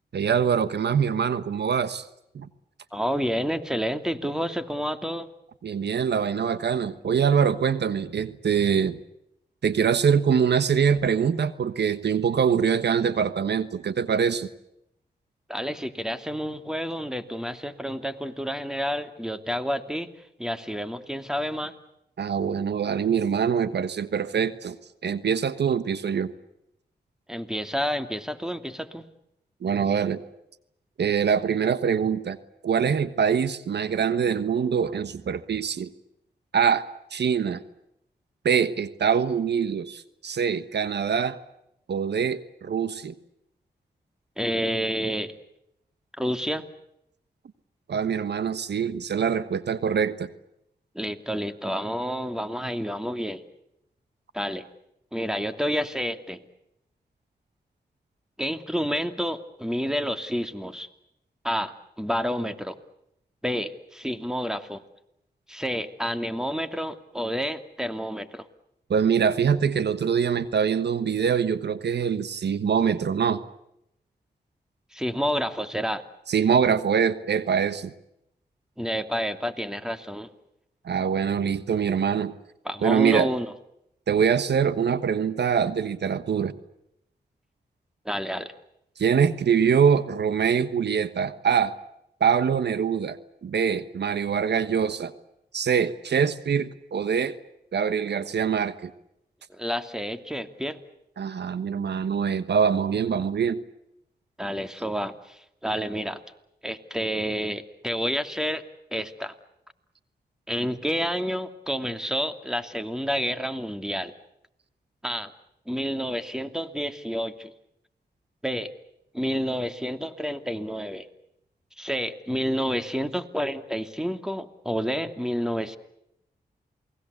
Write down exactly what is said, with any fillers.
Hey Álvaro, ¿qué más, mi hermano? ¿Cómo vas? Oh, bien, excelente. ¿Y tú, José, cómo va todo? Bien, bien, la vaina bacana. Oye Álvaro, cuéntame, este, te quiero hacer como una serie de preguntas porque estoy un poco aburrido acá en el departamento. ¿Qué te parece? Dale, si quieres hacemos un juego donde tú me haces preguntas de cultura general, yo te hago a ti y así vemos quién sabe más. Ah, bueno, dale, mi hermano, me parece perfecto. ¿Empiezas tú o empiezo yo? Empieza, empieza tú, empieza tú. Bueno, dale. Eh, la primera pregunta, ¿cuál es el país más grande del mundo en superficie? A, China, B, Estados Unidos, C, Canadá o D, Rusia. Eh, Rusia. Ah, mi hermano, sí, esa es la respuesta correcta. Listo, listo. Vamos, vamos ahí, vamos bien. Dale. Mira, yo te voy a hacer este. ¿Qué instrumento mide los sismos? A, barómetro. B, sismógrafo. C, anemómetro o D, termómetro. Pues mira, fíjate que el otro día me estaba viendo un video y yo creo que es el sismómetro, ¿no? Sismógrafo será. Sismógrafo, es, epa, eso. Epa, epa, tienes razón. Ah, bueno, listo, mi hermano. Bueno, Vamos uno a mira, uno. te voy a hacer una pregunta de literatura. Dale, dale. ¿Quién escribió Romeo y Julieta? A, Pablo Neruda. B, Mario Vargas Llosa. C, Shakespeare o D, Gabriel García Márquez. La C, Shakespeare. Ajá, mi hermano, epa, vamos bien, vamos bien. Dale, eso va. Dale, mira. Este, te voy a hacer esta. ¿En qué año comenzó la Segunda Guerra Mundial? A, mil novecientos dieciocho. B, mil novecientos treinta y nueve. C, mil novecientos cuarenta y cinco o D, mil novecientos.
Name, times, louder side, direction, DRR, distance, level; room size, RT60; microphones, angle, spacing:
voice 1, 0.1-2.0 2.3-2.5 5.6-9.0 9.6-14.5 22.2-24.8 25.0-26.3 29.6-30.2 31.0-32.4 32.6-35.9 36.5-36.8 37.1-37.6 38.4-41.4 41.9-43.1 47.9-50.3 68.9-73.4 76.3-77.9 80.8-82.3 82.8-83.3 84.1-86.5 89.0-91.7 92.2-95.1 95.5-97.3 97.7-98.9 101.2-103.6, right 7 dB, 75° right, 13 dB, 1.3 m, -24 dB
voice 2, 2.9-5.3 15.5-20.1 20.4-21.7 27.3-29.0 44.4-45.3 46.2-46.6 50.9-53.4 54.3-54.7 55.1-56.4 58.4-60.9 61.4-61.7 62.0-62.7 63.4-64.8 65.5-68.5 74.9-76.0 78.8-80.3 82.6-83.5 88.0-88.5 99.5-100.8 104.4-106.2 106.6-108.6 108.9-109.3 110.5-114.1 115.0-115.3 115.7-117.5 118.4-118.7 119.1-121.1 121.8-125.8, equal, 5° right, 8 dB, 2.7 m, -29 dB
28.5 x 20.5 x 8.3 m, 0.79 s
cardioid pair, 45°, 17 cm